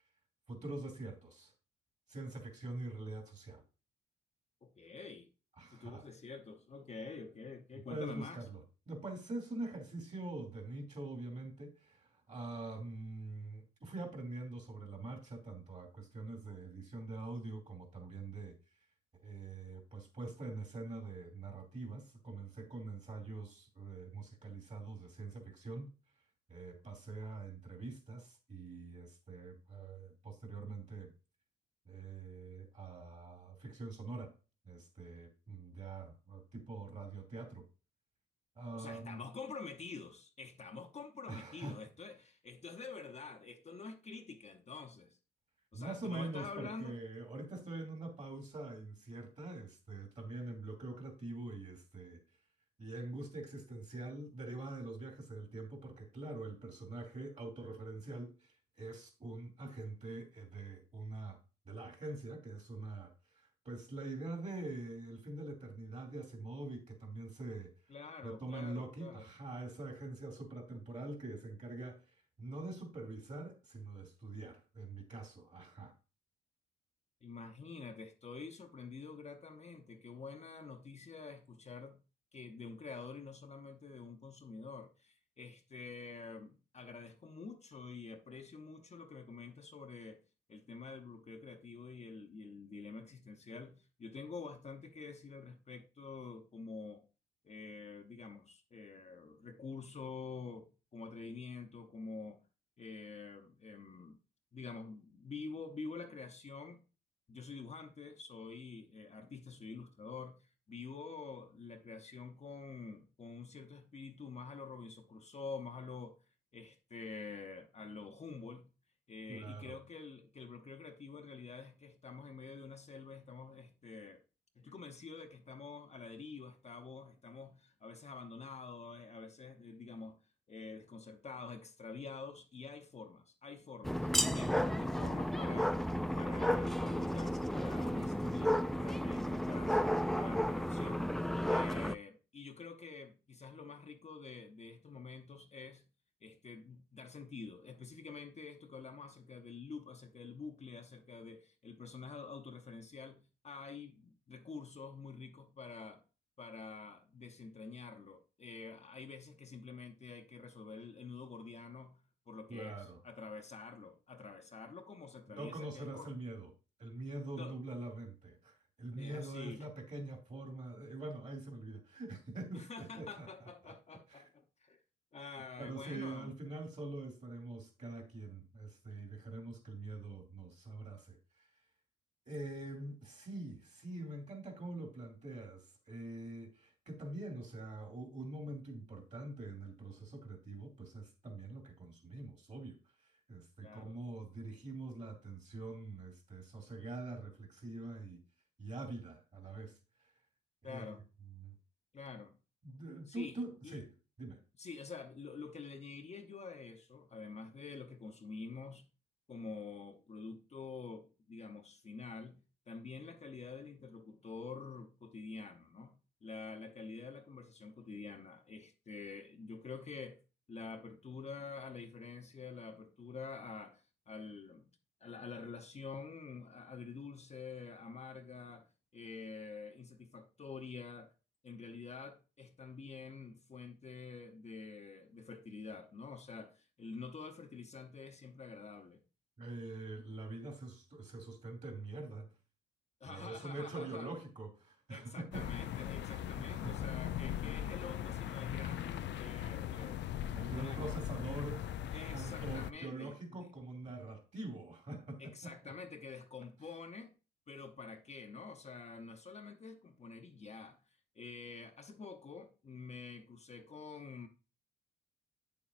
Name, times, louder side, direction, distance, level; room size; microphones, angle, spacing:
voice 1, 0.5-1.5 2.1-3.6 5.6-6.0 7.9-18.5 19.2-25.9 26.5-31.1 31.8-34.3 34.6-37.7 38.6-39.3 41.3-41.8 45.7-52.2 52.8-58.5 58.8-61.4 61.7-67.7 68.2-72.0 72.4-75.9 119.3-119.8 162.5-163.0 165.3-166.5 166.8-173.7 174.1-174.2 175.6-181.2 182.3-192.8 193.3-198.2 198.6-199.8 200.6-201.0 201.4-201.5 202.6-204.4 239.4-242.3 243.0-245.7 246.1-246.7 250.3-251.7 252.1-255.7, right 2 dB, 35° right, 2.5 m, -45 dB
voice 2, 4.6-5.3 5.7-8.5 38.7-45.2 45.7-47.0 67.9-69.2 77.2-82.0 82.3-90.2 90.5-97.0 97.4-102.4 102.8-104.2 104.5-106.8 107.3-116.2 116.5-118.7 119.1-124.2 124.6-130.2 130.5-135.7 136.1-145.8 146.2-156.0 156.4-162.0 162.3-166.1 167.4-167.6 169.0-169.7 172.5-174.8 175.1-176.3 193.6-194.0 200.6-201.0 201.9-202.4 203.1-203.4 203.6-203.8 204.6-208.9 209.3-220.2 220.5-224.7 225.0-228.7 228.9-231.1 231.4-239.0 243.0-244.1 244.9-250.1 250.5-251.0 251.9-253.5 255.2-257.1 257.5-260.8 261.2-264.3, left 4 dB, 35° left, 0.8 m, -48 dB
sound 1, 133.8-142.0, equal, ahead, 0.3 m, -33 dB
sound 2, 245.3-252.7, left 11 dB, 65° left, 0.5 m, -39 dB
8.5 x 7.2 x 2.5 m
cardioid pair, 90°, 20 cm